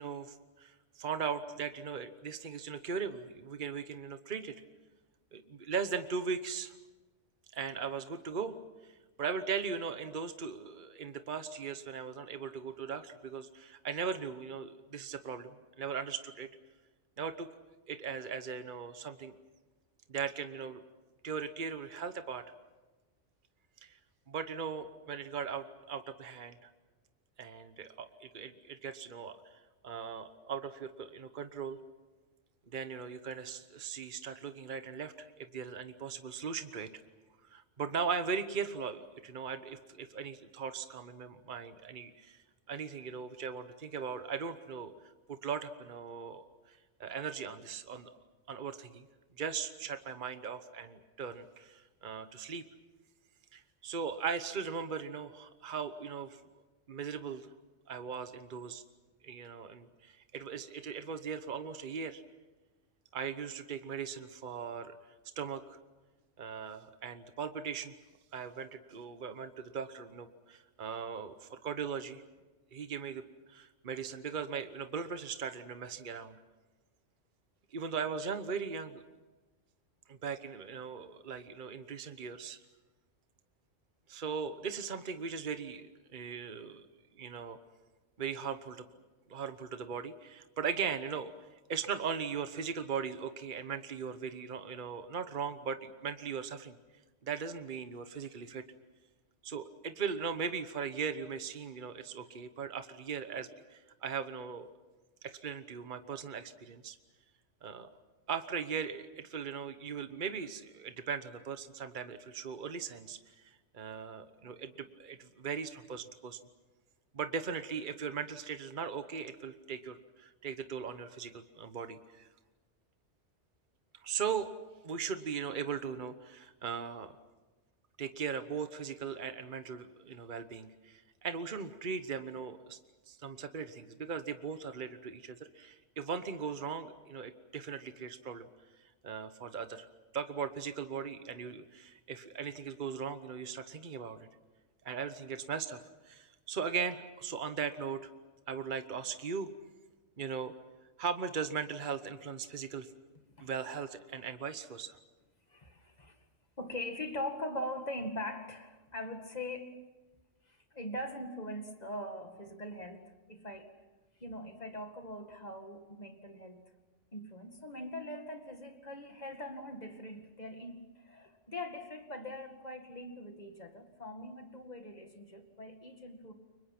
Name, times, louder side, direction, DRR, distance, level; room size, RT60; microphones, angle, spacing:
voice 1, 0.0-4.6 5.3-6.7 7.5-8.6 8.8-8.9 9.2-16.5 17.2-17.5 17.9-19.3 20.1-20.8 21.2-22.4 23.8-24.0 24.3-26.7 27.4-31.8 32.7-36.9 37.5-44.9 45.3-48.1 48.5-49.1 49.4-52.6 53.5-56.4 56.9-57.5 57.9-58.8 59.2-62.2 63.1-65.0 65.4-65.8 66.4-67.9 68.3-72.2 72.7-73.2 73.5-76.4 77.7-79.0 80.1-82.6 84.1-86.9 87.2-87.6 88.2-88.9 89.3-91.3 91.7-96.8 97.2-98.6 99.4-104.7 105.2-107.0 107.6-107.9 108.3-113.4 113.7-116.4 117.1-122.3 124.0-124.5 124.8-127.1 128.0-132.8 133.1-138.5 139.0-139.9 140.1-144.2 144.8-148.1 148.5-149.5 150.2-150.5 151.0-152.9 153.4-155.0, right 6 dB, 45° right, 10 dB, 1.2 m, -39 dB
voice 2, 155.5-156.2 156.6-159.8 160.5-163.7 164.2-166.7 167.1-176.3, left 1 dB, 35° left, 5 dB, 2.2 m, -42 dB
30.0 x 24.5 x 6.0 m, 1.2 s
omnidirectional pair, 1.3 m